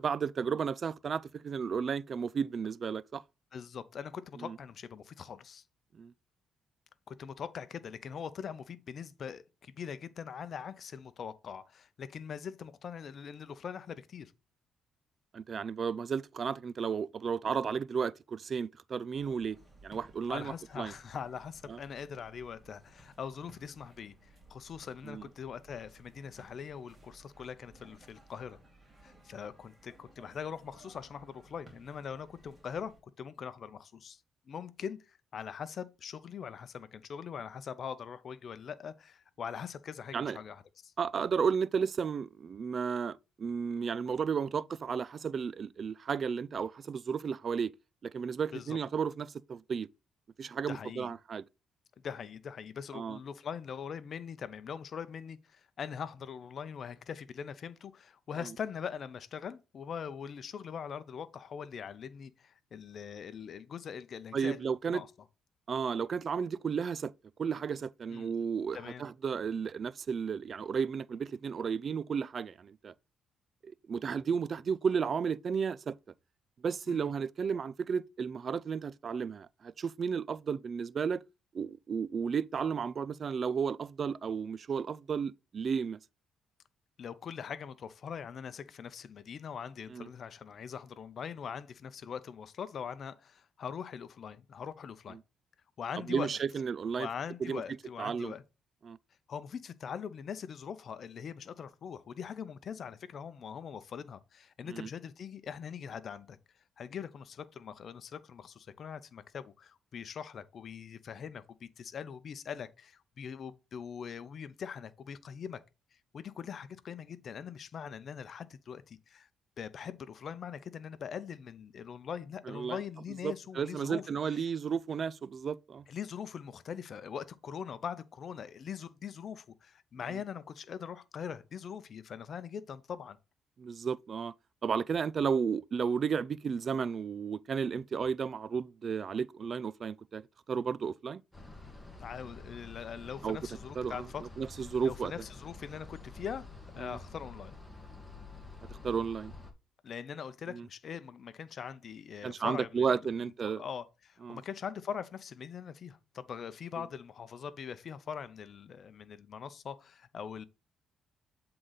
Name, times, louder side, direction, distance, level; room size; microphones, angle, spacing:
voice 1, 0.0-3.2 4.4-4.6 6.0-6.1 15.3-19.6 19.8-20.9 21.7-21.8 25.0-25.2 40.1-40.4 41.0-47.7 48.0-49.9 50.4-51.4 52.9-53.2 64.3-65.0 65.7-67.1 67.4-72.9 73.6-75.9 76.6-81.2 81.5-86.0 89.9-90.1 96.1-97.1 97.4-97.6 98.0-98.3 98.8-99.0 104.7-104.9 122.5-122.8 123.2-125.8 130.1-130.2 133.6-134.3 134.6-140.2 140.5-141.2 143.2-143.4 143.8-144.1 144.4-145.1 146.8-147.0 148.7-149.3 150.5-150.6 152.2-153.6 154.2-154.4, right 6 dB, 50° right, 0.3 m, -33 dB
voice 2, 3.5-5.6 7.1-14.3 20.3-28.6 29.0-34.2 34.5-40.9 48.5-48.8 50.7-51.1 52.0-65.1 68.1-68.3 68.7-69.1 76.9-77.1 87.0-95.2 95.8-96.3 97.0-98.4 99.3-106.4 106.8-115.6 116.1-119.3 119.6-124.4 125.9-133.2 142.0-144.2 144.8-146.5 146.7-147.6 149.8-152.9 153.2-160.4, left 7 dB, 55° left, 0.6 m, -42 dB
sound 1, 19.1-33.0, right 1 dB, 25° right, 2.6 m, -59 dB
sound 2, 141.3-149.5, left 3 dB, 10° left, 1.6 m, -49 dB
7.7 x 3.8 x 4.0 m
cardioid pair, 90°, 0 cm